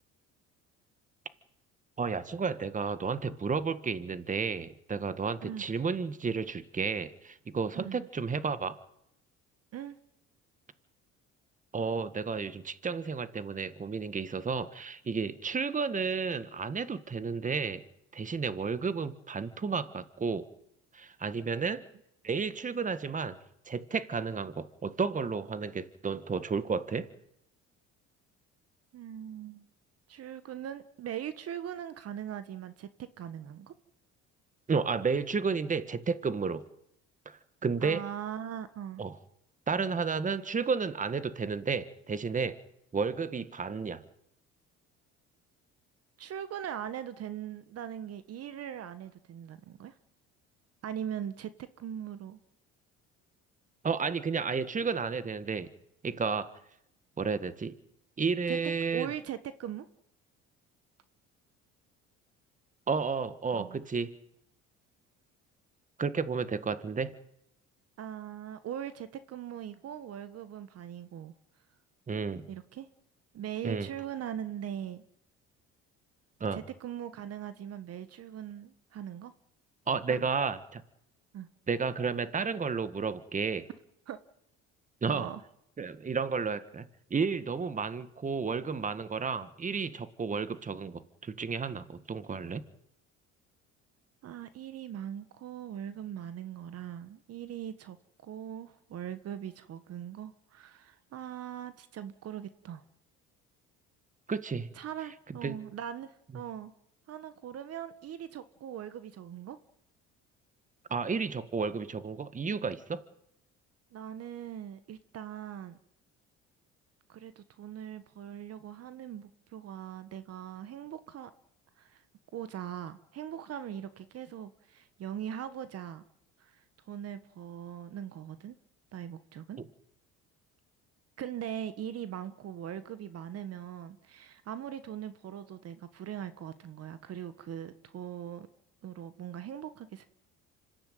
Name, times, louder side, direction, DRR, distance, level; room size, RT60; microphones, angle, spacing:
voice 1, 2.0-8.8 11.7-17.8 18.1-20.5 20.9-21.8 22.2-23.4 23.6-27.1 34.7-36.6 37.2-38.0 39.0-39.2 39.7-42.6 42.9-44.0 53.8-55.7 56.0-56.5 57.2-57.8 58.2-59.1 62.9-64.1 66.0-67.1 72.1-72.5 73.6-73.9 76.4-76.6 79.9-80.8 81.7-83.7 85.0-85.3 85.8-86.8 87.1-92.6 104.3-104.7 105.3-105.6 110.9-113.0 129.6-129.7, right 5 dB, 25° right, 13 dB, 1.7 m, -32 dB
voice 2, 7.7-8.1 9.7-10.0 28.9-29.7 30.1-33.7 37.8-39.0 46.2-49.9 50.8-51.5 51.8-52.4 58.5-58.6 58.9-59.9 63.5-63.8 68.0-71.3 72.5-72.9 73.3-75.0 76.5-79.3 80.1-80.3 81.3-81.5 84.1-84.2 85.1-85.4 90.3-90.4 94.2-98.0 98.2-102.8 104.7-106.7 107.1-109.6 113.9-115.8 117.1-121.3 121.8-122.0 122.3-126.0 126.4-128.6 128.9-129.6 131.2-138.5 138.8-140.1, right 10 dB, 55° right, 12 dB, 1.5 m, -40 dB
26.0 x 14.5 x 9.3 m, 0.79 s
cardioid pair, 95°, 29 cm